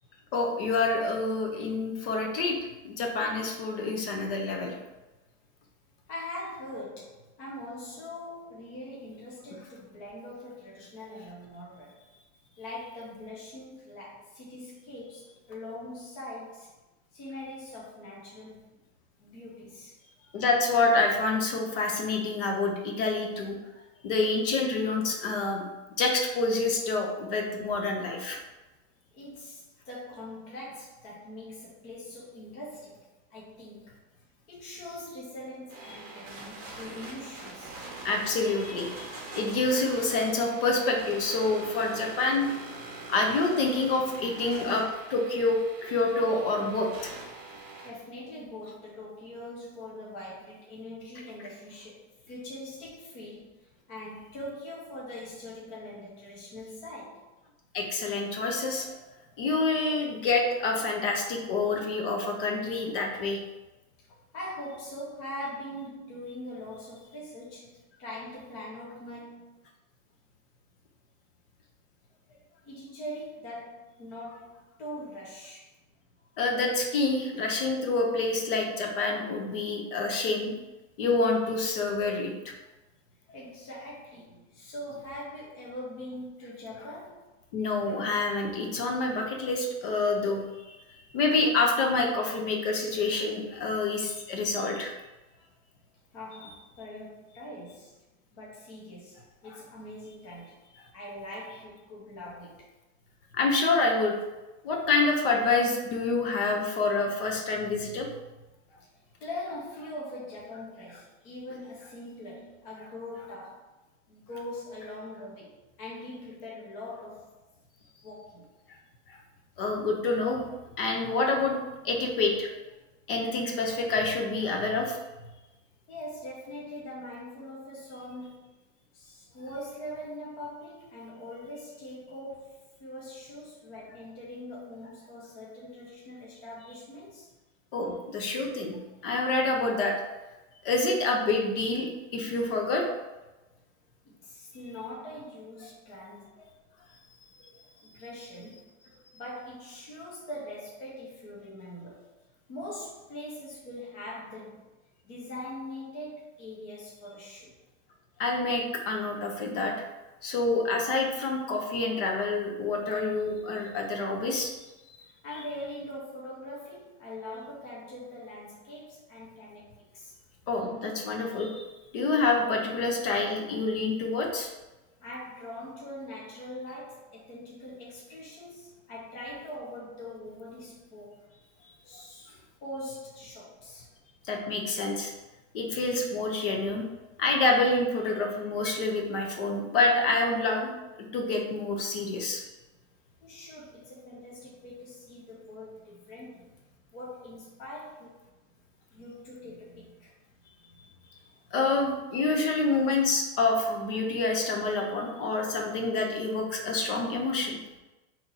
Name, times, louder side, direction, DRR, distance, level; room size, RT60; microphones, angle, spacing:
voice 1, 0.3-2.6 2.8-4.8 20.3-23.6 24.0-25.6 26.0-28.4 38.0-42.5 43.1-47.1 57.7-59.0 59.4-63.4 76.4-80.5 81.0-82.5 87.5-94.9 103.3-104.2 104.6-108.1 119.1-119.2 119.6-120.5 120.8-121.6 121.8-122.5 123.1-125.0 137.7-138.8 139.0-139.9 140.6-142.9 158.2-159.7 160.2-164.5 170.5-171.7 171.9-174.5 184.2-185.1 185.5-186.9 187.2-190.7 191.0-192.4 201.5-207.6, left 3 dB, 45° left, 2 dB, 0.8 m, -27 dB
voice 2, 6.1-12.0 12.6-16.7 17.1-18.8 19.2-20.0 29.1-34.0 34.5-37.7 47.8-57.3 64.3-69.5 72.6-75.7 83.3-87.3 96.1-98.0 98.3-100.6 100.9-102.7 108.8-113.7 114.1-117.4 118.0-118.5 125.9-128.4 128.9-137.3 144.0-146.4 147.8-148.6 149.1-152.1 152.5-154.6 155.0-157.5 165.0-170.1 175.0-181.3 181.8-182.3 182.6-183.9 193.2-196.7 196.9-198.2 198.9-200.1 200.7-200.8, left 1 dB, 20° left, -5 dB, 0.5 m, -42 dB
sound 1, 35.7-47.9, right 2 dB, 25° right, 0.9 m, -43 dB
4.1 x 2.9 x 3.9 m, 1.1 s
supercardioid pair, 170°, 38 cm